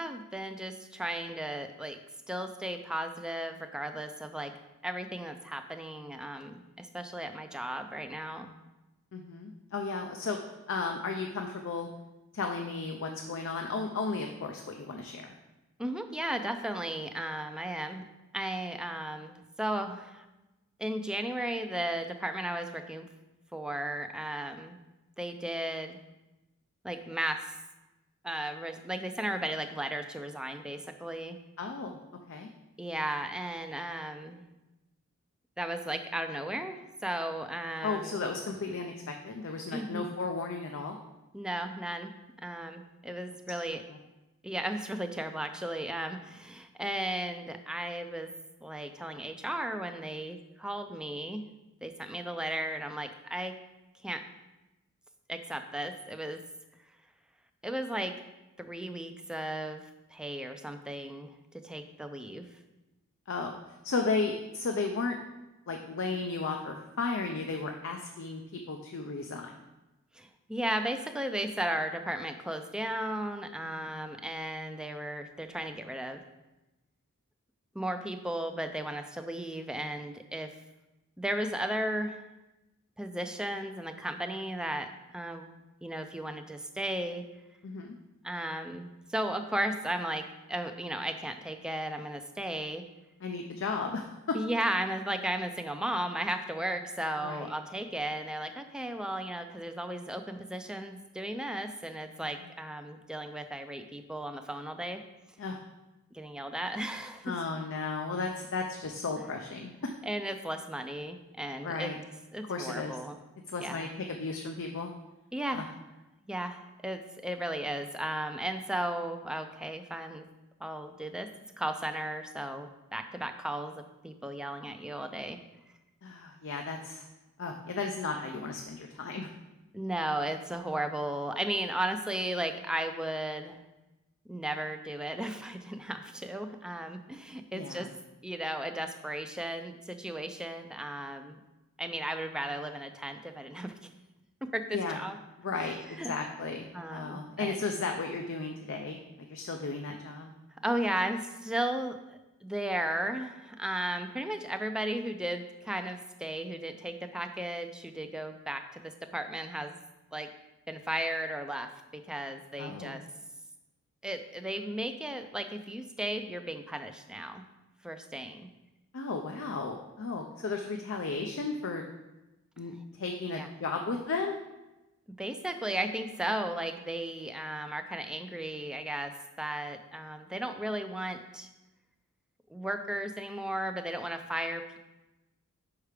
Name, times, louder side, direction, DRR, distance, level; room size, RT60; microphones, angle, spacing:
voice 1, 0.0-2.0 2.3-4.5 4.8-8.5 15.8-18.0 18.3-20.3 20.8-23.1 23.5-24.8 25.2-26.0 26.8-27.5 28.2-31.4 32.8-34.4 35.6-38.2 39.7-40.1 41.3-42.1 42.4-43.8 44.4-48.3 48.6-51.4 51.8-53.6 54.0-54.2 55.3-56.4 57.6-58.1 58.6-59.8 60.1-62.5 70.1-76.2 77.7-80.5 81.2-82.2 83.0-85.5 85.8-87.2 88.2-92.8 94.3-105.0 106.1-107.3 109.2-109.3 110.0-111.9 112.3-113.2 113.6-113.9 115.3-115.7 116.3-120.3 120.6-121.3 121.6-125.4 129.7-133.6 134.3-137.9 138.2-141.4 141.8-143.7 144.4-145.2 145.6-145.7 146.0-146.1 146.7-147.6 150.6-159.8 160.1-160.3 160.7-163.0 164.0-167.5 167.8-168.5 173.2-173.5 175.1-179.1 179.4-181.5 182.5-184.8, right 1 dB, 5° right, 6 dB, 0.4 m, -35 dB
voice 2, 9.1-11.9 12.3-15.3 31.6-32.0 32.3-32.5 37.8-41.0 43.6-43.8 63.3-65.2 65.7-69.5 73.6-73.9 87.6-88.0 92.5-92.6 93.2-94.4 97.2-97.5 105.4-105.6 107.2-109.9 111.6-112.0 112.5-113.0 113.5-114.9 115.5-115.6 126.0-127.1 127.4-129.3 137.5-137.9 144.7-145.0 145.4-150.3 162.6-163.0 168.9-171.8 172.6-174.4, left 4 dB, 60° left, 3 dB, 0.5 m, -34 dB
5.6 x 4.8 x 4.9 m, 1.0 s
head